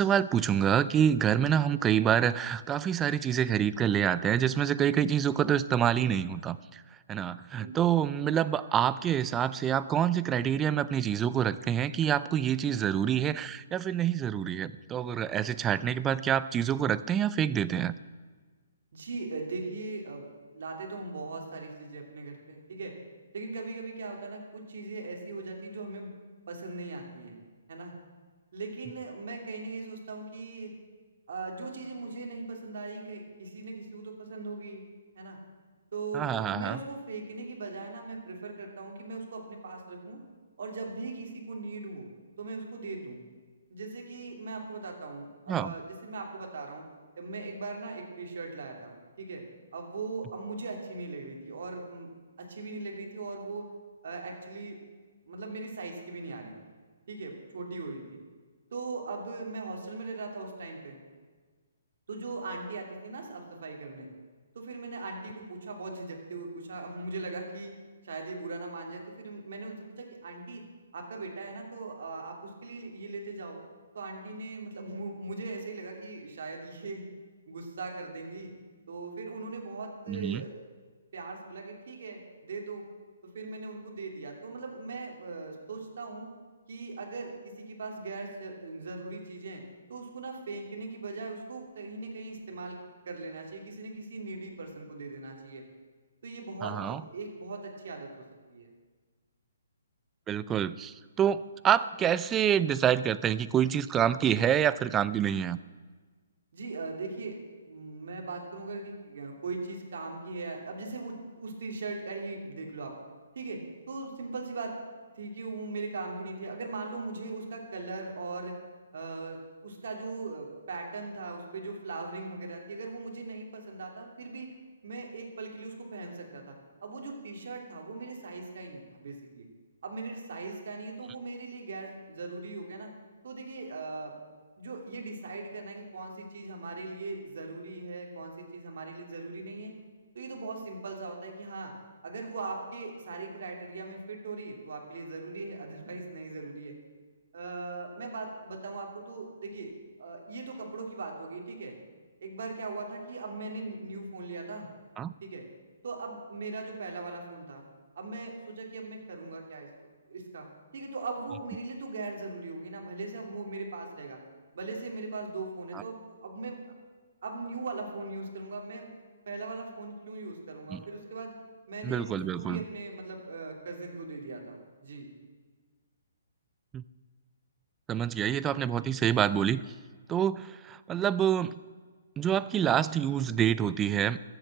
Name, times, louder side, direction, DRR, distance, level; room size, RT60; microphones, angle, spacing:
voice 1, 0.0-6.8 7.1-17.9 36.1-36.8 45.5-45.7 80.1-80.4 96.6-97.0 100.3-105.6 155.0-155.1 165.7-165.8 170.7-170.8 171.8-172.6 176.7-176.8 177.9-179.6 180.1-181.6 182.2-184.2, right 9 dB, 15° right, 16 dB, 0.3 m, -27 dB
voice 2, 18.9-20.2 20.5-22.9 23.3-26.1 26.5-27.4 27.7-27.9 28.5-30.7 31.3-34.8 35.2-35.4 35.9-40.2 40.6-42.0 42.4-43.2 43.7-46.8 47.2-49.4 49.7-52.1 52.4-53.7 54.0-54.8 55.2-56.5 57.1-58.0 58.7-61.0 62.1-64.1 64.5-67.7 68.0-70.6 70.9-73.6 73.9-77.0 77.5-78.5 78.9-80.5 81.1-82.8 83.3-86.3 86.7-89.6 89.9-92.8 93.1-95.6 96.2-98.1 98.5-98.7 106.5-107.4 107.6-112.9 113.3-114.7 115.2-118.5 118.9-124.5 124.8-126.6 126.8-129.5 129.8-132.9 133.2-134.2 134.6-139.7 140.1-141.7 142.0-146.7 147.3-149.7 150.0-151.7 152.2-154.7 155.2-155.4 155.8-157.6 157.9-159.7 160.0-160.5 160.7-164.2 164.5-166.6 167.2-168.9 169.3-171.3 171.7-175.1, right 3 dB, 60° right, 1 dB, 2.8 m, -39 dB
14.0 x 7.8 x 7.4 m, 1.4 s
hypercardioid pair, 160°, 0 cm